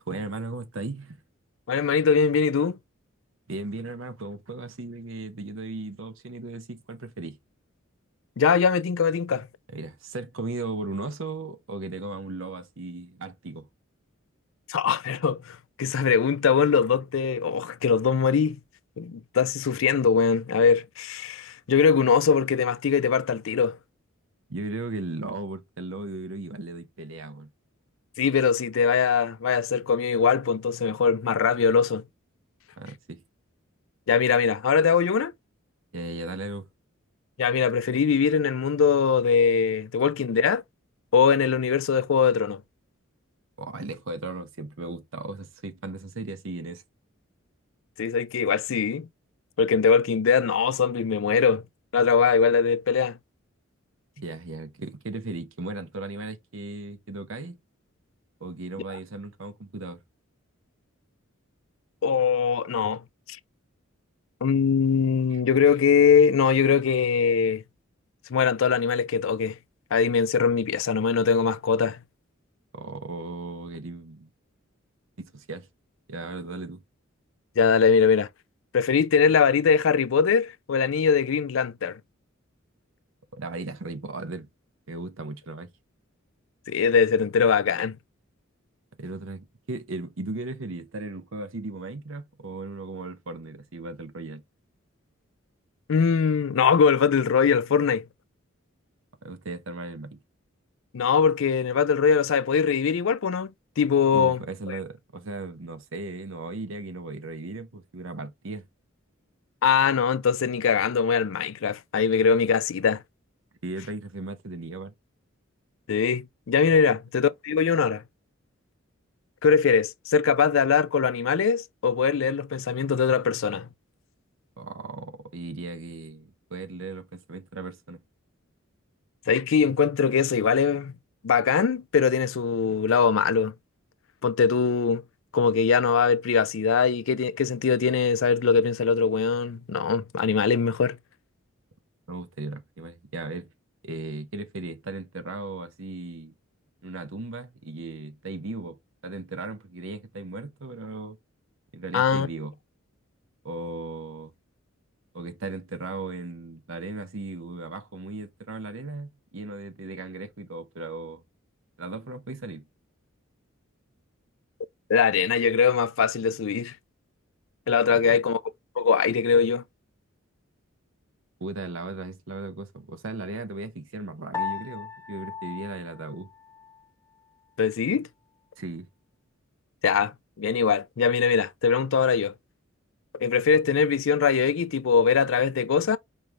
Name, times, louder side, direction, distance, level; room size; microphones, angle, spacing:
voice 1, 0.1-1.2 3.5-7.4 9.7-13.7 24.5-27.5 32.8-33.2 35.9-36.7 43.6-46.8 54.2-57.6 58.4-60.0 65.3-65.4 72.7-74.3 75.2-75.7 76.1-76.8 83.3-84.5 84.9-85.7 89.0-94.4 99.2-100.2 104.1-108.6 113.6-114.9 116.9-117.0 124.6-128.0 142.1-143.5 143.8-146.3 146.8-148.8 149.0-151.2 151.7-152.5 153.4-154.3 155.1-161.2 161.8-162.7 167.9-168.2 171.4-176.3 178.6-178.9, right 2 dB, 70° right, 0.8 m, -36 dB
voice 2, 1.7-2.8 8.4-9.5 14.7-18.6 19.0-23.8 28.2-32.0 34.1-35.3 37.4-40.6 41.1-42.6 48.0-49.1 49.6-51.6 51.9-53.1 62.0-63.0 64.4-67.6 68.3-69.6 69.9-72.0 77.6-78.3 78.7-82.0 86.7-88.0 95.9-98.0 100.9-103.5 103.8-104.4 109.6-113.0 115.9-118.0 119.4-123.7 129.3-130.9 131.2-133.5 134.2-135.0 135.3-141.0 151.9-152.3 164.9-166.7 167.7-168.4 168.8-169.6 177.6-178.1 179.8-182.3 183.2-186.0, left 6 dB, 70° left, 0.4 m, -22 dB
Piano, 174.3-176.9, left 6 dB, 15° left, 0.5 m, -36 dB
5.4 x 3.2 x 3.0 m
head